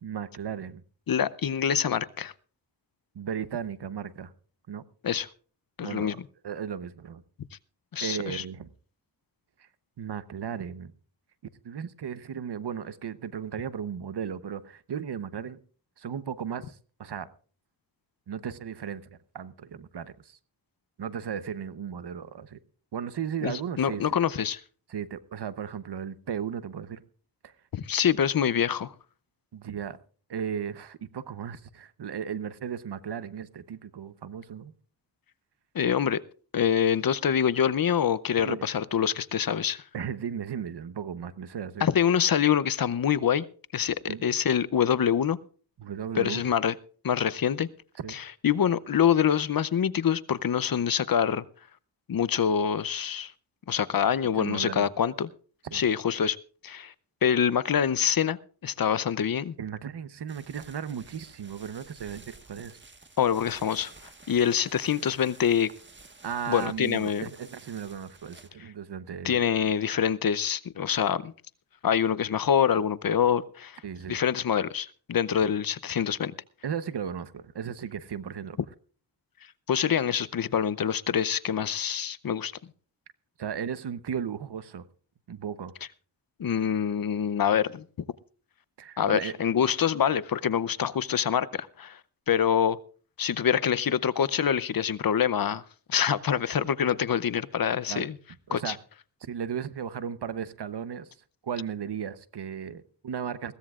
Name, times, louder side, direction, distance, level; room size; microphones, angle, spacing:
voice 1, 0.0-0.8 3.1-4.3 4.7-4.8 5.8-6.2 6.4-7.2 8.0-8.7 10.0-10.9 11.6-15.6 16.0-17.3 18.3-20.4 21.0-22.6 22.9-24.0 24.9-27.0 27.4-27.5 29.5-30.0 30.3-34.7 38.4-38.6 39.9-41.8 44.1-44.2 45.8-46.4 48.0-48.2 54.3-54.9 55.6-55.8 59.6-62.8 66.2-69.4 73.8-74.2 76.6-78.6 83.4-84.8 85.3-85.7 88.8-89.3 97.9-98.1 98.5-98.8 99.2-101.1 101.4-103.5, right 8 dB, 60° right, 1.0 m, -35 dB
voice 2, 1.1-2.3 5.0-5.3 5.8-6.1 7.9-8.4 23.4-24.6 27.7-28.9 35.7-36.2 36.5-39.8 41.8-43.4 43.7-45.4 46.1-46.7 47.0-47.7 48.1-51.4 52.1-53.3 53.7-55.3 55.7-56.4 56.6-56.9 57.2-58.4 58.6-59.5 63.2-63.9 64.3-65.7 66.5-67.2 69.2-71.3 71.8-73.8 74.1-76.3 79.7-82.5 86.4-87.8 89.0-92.0 92.3-92.8 93.2-95.6 95.9-98.2 98.5-98.8, left 8 dB, 50° left, 0.7 m, -25 dB
sound 1, 60.3-68.5, right 3 dB, 25° right, 1.5 m, -52 dB
21.0 x 16.0 x 2.5 m
cardioid pair, 60°, 45 cm